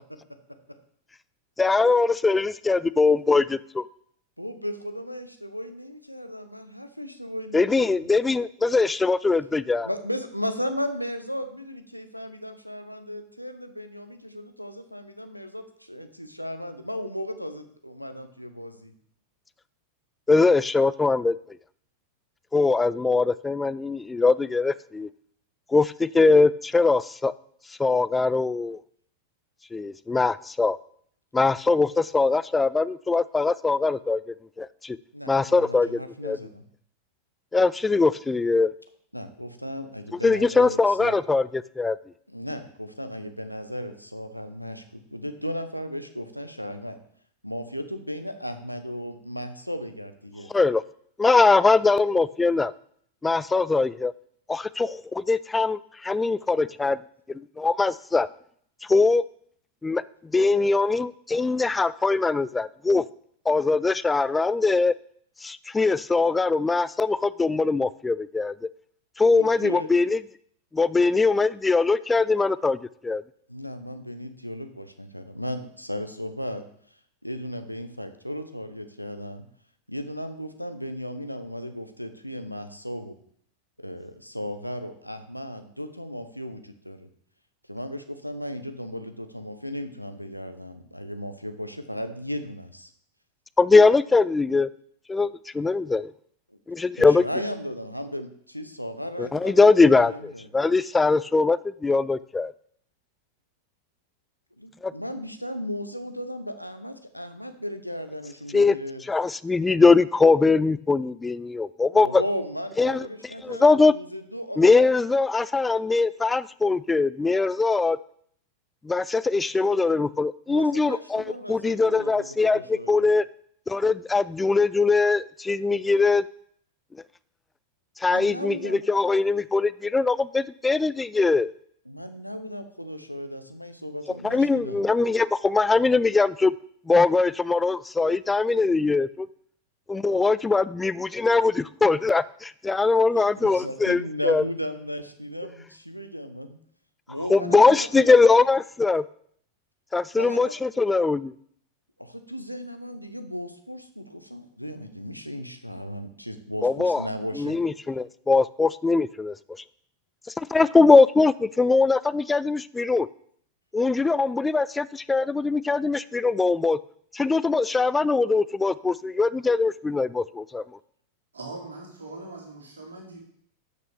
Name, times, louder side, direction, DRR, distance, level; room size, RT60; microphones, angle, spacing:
voice 1, 1.6-3.8 7.5-9.9 20.3-21.3 22.5-25.1 25.7-27.3 27.8-28.8 29.7-30.8 31.3-34.2 34.6-35.0 35.3-36.4 37.5-38.7 40.1-42.0 50.5-50.8 51.2-52.7 53.2-54.1 54.5-57.0 57.3-58.3 58.9-59.2 59.8-60.0 60.3-63.0 63.5-64.9 65.4-68.6 69.2-70.2 70.7-72.8 73.0-73.2 93.6-94.7 95.1-96.1 96.7-97.2 99.2-102.5 104.8-104.9 108.5-108.8 109.1-112.2 112.8-113.1 113.4-113.9 114.6-118.0 118.8-123.2 123.7-126.3 128.0-131.5 134.2-136.5 136.9-139.3 139.9-144.4 147.3-149.0 149.9-151.3 156.6-157.0 157.4-159.4 160.4-163.1 163.7-166.8 167.1-170.6, left 3 dB, 10° left, 17 dB, 0.3 m, -21 dB
voice 2, 4.4-8.1 9.8-18.9 35.1-36.6 39.1-41.2 42.3-47.0 47.4-50.5 69.3-69.9 73.5-76.6 77.2-79.5 79.9-83.2 83.8-87.1 87.7-92.9 97.0-100.5 104.6-109.0 111.9-114.7 120.5-123.1 128.1-128.8 131.9-134.9 143.4-146.6 147.1-148.1 150.2-150.5 152.0-157.6, equal, 90° left, 8 dB, 0.8 m, -35 dB
voice 3, 171.3-173.2, right 2 dB, 70° right, 0 dB, 2.7 m, -40 dB
12.0 x 6.7 x 3.4 m, 0.63 s
figure-of-eight pair, 90°, 0 cm